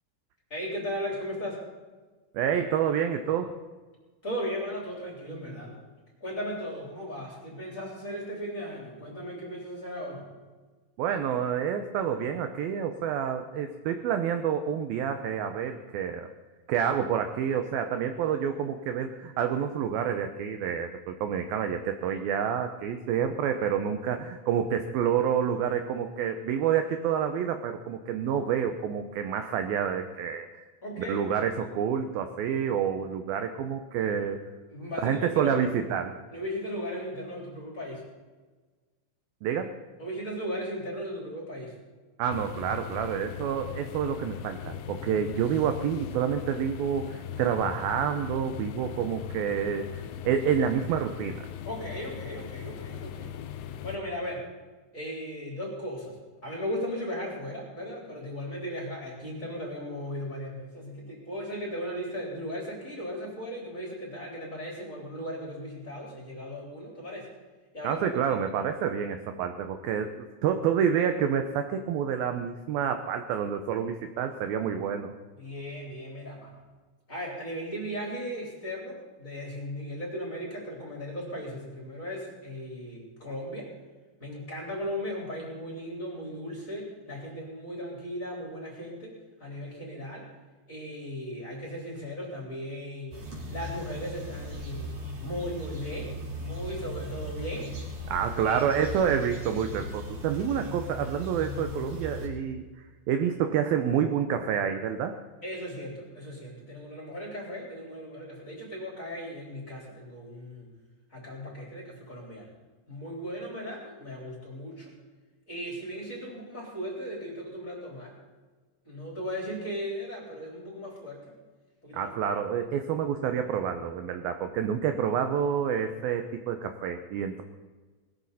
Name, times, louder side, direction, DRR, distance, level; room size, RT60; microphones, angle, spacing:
voice 1, 0.5-1.6 4.2-5.8 6.2-10.3 30.8-31.6 34.7-35.7 36.3-38.0 40.0-41.7 51.6-53.4 53.8-54.4 54.9-67.3 67.7-68.1 75.4-76.6 77.1-83.7 84.2-90.3 90.7-93.2 93.5-97.7 98.4-99.1 105.4-110.7 111.1-112.5 112.9-114.9 115.5-118.1 118.8-121.3 121.8-122.1, equal, 20° left, -2 dB, 3.7 m, -37 dB
voice 2, 2.3-3.5 11.0-16.3 16.7-30.5 31.1-34.4 35.0-36.2 39.4-39.7 42.2-49.9 50.2-51.5 67.8-75.1 98.1-105.2 121.9-127.4, right 8 dB, 80° right, 7 dB, 2.2 m, -28 dB
sound 1, 42.3-54.0, left 9 dB, 80° left, 3.1 m, -39 dB
sound 2, 93.1-102.3, left 1 dB, 40° right, 4.7 m, -38 dB
20.0 x 14.5 x 4.1 m, 1.3 s
omnidirectional pair, 5.2 m